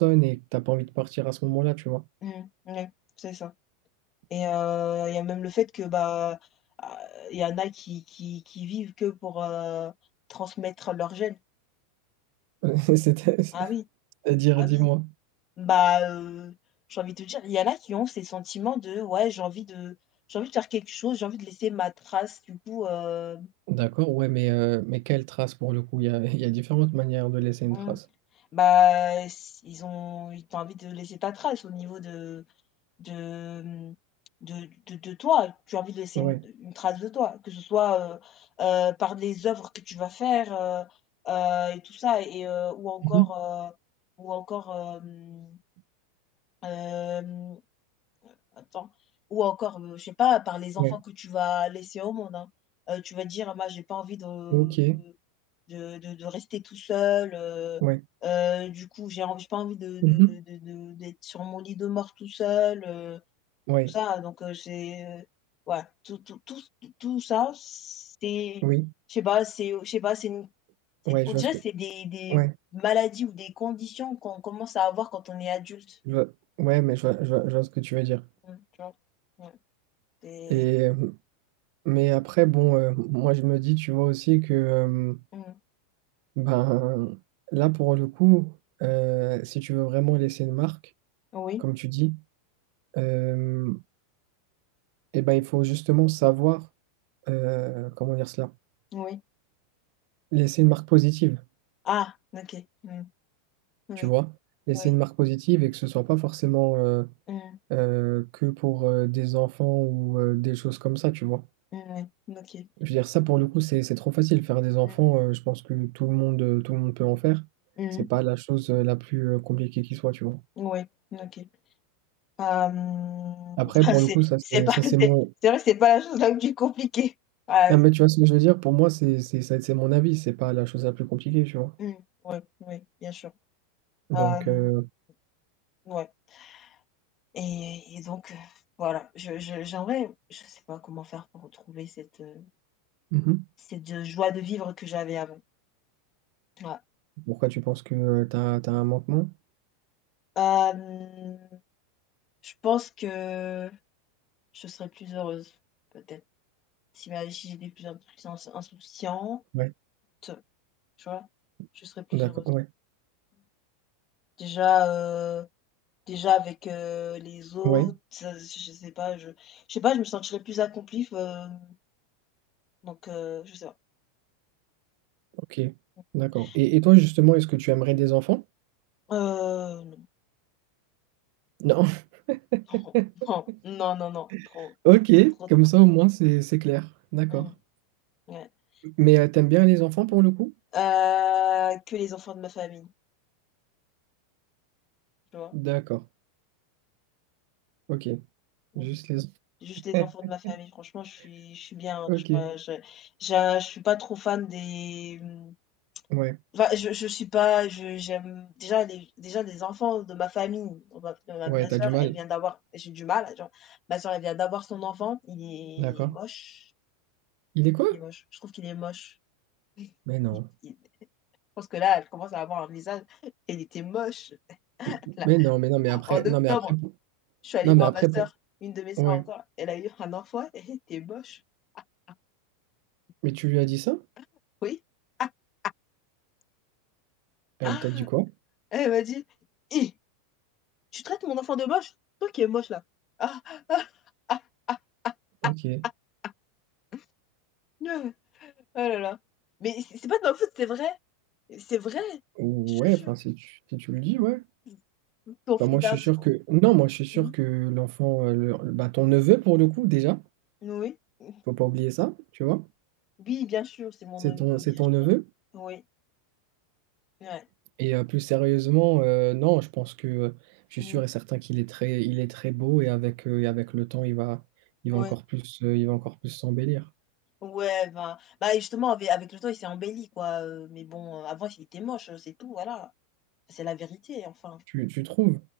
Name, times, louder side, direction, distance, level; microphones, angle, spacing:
voice 1, 0.0-2.0 12.6-13.7 14.2-15.1 23.7-28.0 36.2-36.4 43.0-43.3 50.8-51.0 54.5-55.0 57.8-58.0 60.0-60.4 63.7-63.9 68.6-68.9 71.0-71.5 72.3-72.5 76.1-76.3 76.6-78.2 80.5-81.2 81.8-85.2 86.4-87.2 87.5-88.5 88.8-90.8 91.6-92.2 92.9-93.8 95.1-96.7 97.3-98.5 100.3-101.4 104.0-104.3 104.7-107.1 107.7-111.4 112.8-117.5 118.0-120.4 123.6-125.3 127.7-131.7 134.1-134.9 143.1-143.4 147.3-149.3 159.5-159.7 162.1-162.7 167.6-167.9 175.5-175.7 176.1-178.4 181.6-182.0 182.3-183.3 184.3-184.5 184.8-187.5 188.8-190.5 195.5-196.0 197.9-198.2 198.7-199.3 199.9-200.5 202.1-202.5 206.1-206.4 211.5-212.1 215.8-216.2 217.5-218.0 220.1-220.5 224.9-226.9 227.6-228.2 229.0-229.2 233.2-234.0 237.6-238.3 245.4-245.8 252.4-254.4 255.6-260.2 261.5-262.7 264.2-265.2 267.8-270.4 270.7-274.4 274.8-276.9 284.7-285.4, right 27 dB, 60° right, 1.3 m, -23 dB
voice 2, 2.2-2.9 3.2-3.5 4.3-6.4 6.8-9.9 10.3-11.4 13.5-13.8 14.6-14.9 15.6-16.5 16.9-20.0 20.3-23.5 27.7-28.0 28.5-32.4 33.0-33.9 34.4-40.9 41.2-43.7 44.2-45.6 46.6-47.6 48.6-48.9 49.3-52.5 52.9-54.8 55.7-57.8 58.2-60.2 60.7-63.2 63.9-65.2 65.7-68.6 69.1-70.5 71.1-72.4 72.7-76.0 78.5-78.9 79.4-79.5 80.2-80.6 85.3-85.5 91.3-91.6 98.9-99.2 101.8-103.1 103.9-104.1 104.7-104.9 107.3-107.6 111.7-112.7 114.8-114.9 117.8-118.1 120.6-121.5 122.4-124.2 124.5-125.1 125.4-127.1 127.5-127.8 131.8-133.3 134.1-134.7 135.9-136.7 137.3-138.5 138.8-142.5 143.7-145.4 146.6-146.8 150.4-151.6 152.4-153.8 154.5-155.5 155.9-156.2 157.0-158.0 158.2-159.4 160.2-160.4 161.1-161.3 161.8-162.5 164.4-165.5 166.1-167.9 168.2-171.7 172.8-173.7 176.4-176.6 179.1-180.1 183.3-184.3 184.5-184.7 187.3-187.5 188.3-188.5 190.7-192.9 195.3-195.6 198.8-199.0 199.6-205.5 206.5-216.6 217.9-218.1 218.4-219.1 219.8-219.9 220.3-220.7 221.6-224.3 224.8-225.3 225.9-226.7 227.4-228.3 228.6-231.4 234.6-234.8 235.2-235.3 237.6-238.1 238.7-239.2 239.7-239.9 240.9-241.9 242.2-242.8 243.2-243.9 244.3-244.4 244.7-244.8 245.0-245.1 245.4-245.5 246.2-246.3 246.9-247.0 247.8-248.1 248.4-249.2 249.6-251.0 251.5-252.2 252.7-252.9 255.3-256.0 257.1-257.3 260.6-261.0 261.2-261.4 263.2-264.7 265.6-265.8 267.2-267.4 270.8-271.0 274.9-275.2 277.4-282.9 283.5-284.6, left 11 dB, 35° left, 2.4 m, -30 dB
hypercardioid pair, 100°, 0 cm